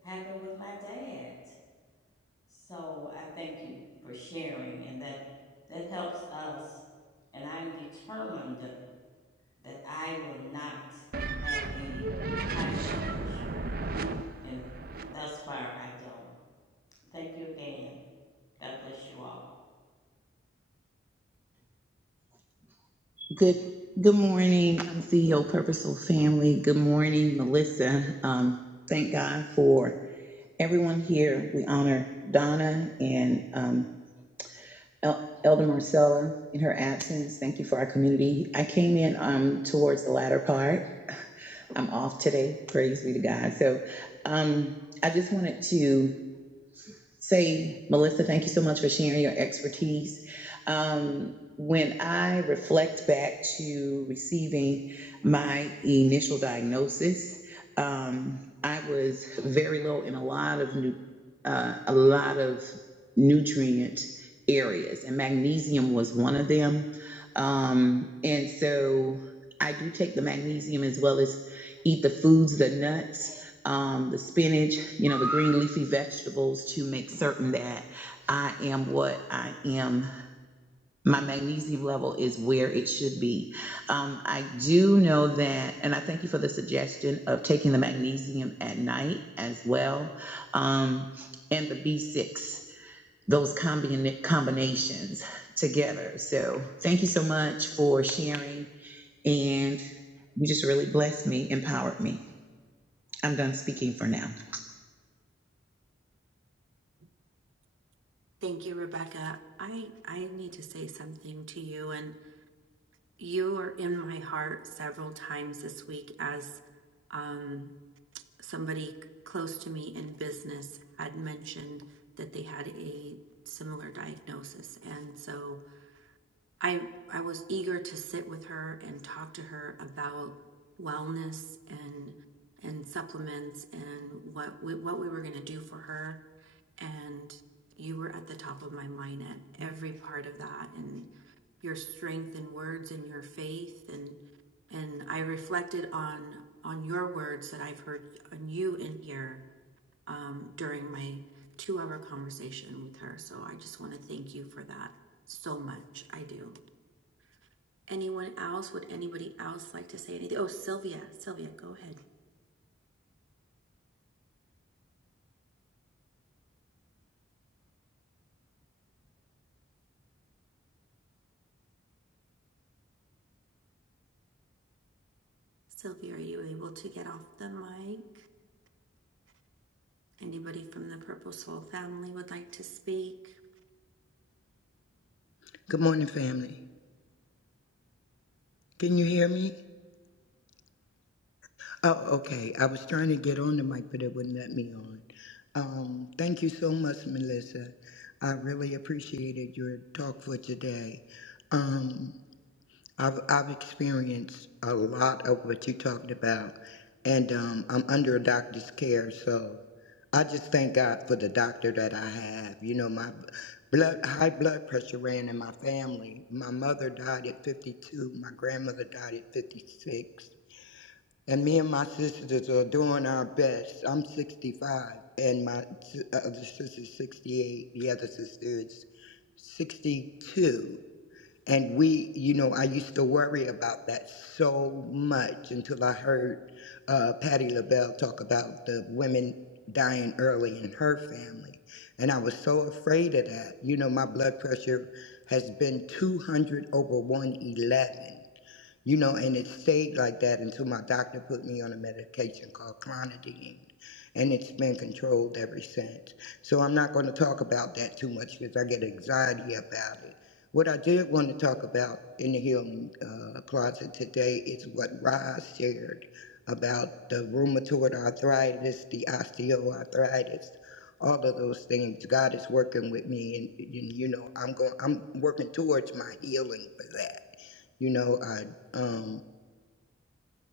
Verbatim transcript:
happened with my dad. So I thank you for sharing, and that, that helps us, and I'm determined that I will not have any passion, and thus far I don't. Thank you again. God bless you all. Good Good morning, I'm C E O Purposeful Family. Good morning, Melissa. Um, thank God for everyone here. We honor Donna and um, El Elder Marcella in her absence. Thank you for our community. I came in um, towards the latter part. I'm off today, praise be to God. So um, I just wanted to say, Melissa, thank you so much for sharing your expertise. Um, when I reflect back to receiving my initial diagnosis, um, I was very low in a lot of new, uh, a lot of nutrient areas, and magnesium was one of them. Um, and so I do take the magnesium as well as eat the foods, the nuts, um, the spinach, you know, the green leafy vegetables to make certain that I am what I am. My magnesium level is where it should be. Um, I do know that, and I thank you for the suggestion of taking the magnesium at night as well, um, and the B six, those combi combinations together. So thank you so much for sharing, and you just really blessed me, empowered me. I'm done speaking for now. Thank you, Rebecca. I, I need to say something to you, and you are in my heart several times this week as um, somebody close to me in business had mentioned that they had a similar diagnosis. And so I, I was eager to sit with her and talk to her about wellness and, and supplements and what we, what we were gonna do for her. And you were at the top of my mind at every part of that, and your strength in words and your faith, and and I reflected on on your words that I've heard on you in here um, during my two-hour conversation with her. So I just want to thank you for that so much. I do. Anyone else? Would anybody else like to say anything? Oh, Sylvia. Sylvia, go ahead. Sylvia, are you able to get off the mic? Anybody from the Purposeful family would like to speak? Good morning, family. Can you hear me? Oh, okay. I was trying to get on the mic, but it wouldn't let me on. Um, thank you so much, Melissa. I really appreciated your talk for today. Um, I've, I've experienced a lot of what you talked about, and um, I'm under a doctor's care, so I just thank God for the doctor that I have. You know, my blood, high blood pressure ran in my family. My mother died at fifty-two, my grandmother died at fifty-six, and me and my sisters are doing our best. I'm sixty-five, and my other sister's sixty-eight, the other sister is sixty-two. And we, you know, I used to worry about that so much until I heard uh, Patti LaBelle talk about the women dying early in her family. And I was so afraid of that. You know, my blood pressure has been two hundred over one eleven, you know, and it stayed like that until my doctor put me on a medication called clonidine. And it's been controlled ever since. So I'm not going to talk about that too much because I get anxiety about it. What I did want to talk about in the healing uh, closet today is what Roz shared about the rheumatoid arthritis, the osteoarthritis, all of those things. God is working with me, and, and you know, I'm going. I'm working towards my healing for that. You know, I um,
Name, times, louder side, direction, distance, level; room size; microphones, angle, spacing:
voice 1, 0.0-1.5 2.7-5.2 5.7-6.7 7.3-8.7 9.6-11.0 11.4-12.0 12.5-13.5 14.4-14.7 15.1-16.3 17.1-18.0 18.6-19.4, left 1 dB, 20° left, 7.9 m, -41 dB
sound 1, 11.1-15.1, right 3 dB, 50° right, 1.0 m, -34 dB
voice 2, 23.2-23.7 24.0-28.6 28.9-33.9 34.4-46.2 46.7-61.0 61.4-62.7 63.2-69.3 69.6-80.3 81.0-100.0 100.4-102.2 103.1-104.6, right 1 dB, 10° right, 0.7 m, -27 dB
voice 3, 108.4-112.2 113.2-116.5 117.1-117.7 118.4-118.9 119.3-120.7 121.0-121.9 122.2-123.2 123.5-125.6 126.6-130.4 130.8-132.2 132.6-137.4 137.8-141.1 141.6-144.2 144.7-148.0 148.3-149.5 150.1-151.2 151.6-154.9 155.3-156.6 157.9-162.0 175.8-178.3 180.2-183.3, right 3 dB, 85° right, 1.1 m, -38 dB
voice 4, 185.7-186.6 188.8-189.5 191.6-202.1 203.0-209.6 210.1-220.9 221.3-229.1 229.4-230.8 231.5-239.4 239.7-248.2 248.5-260.1 260.5-270.4 270.7-279.2, left 4 dB, 75° left, 0.6 m, -29 dB
26.0 x 15.5 x 7.8 m
head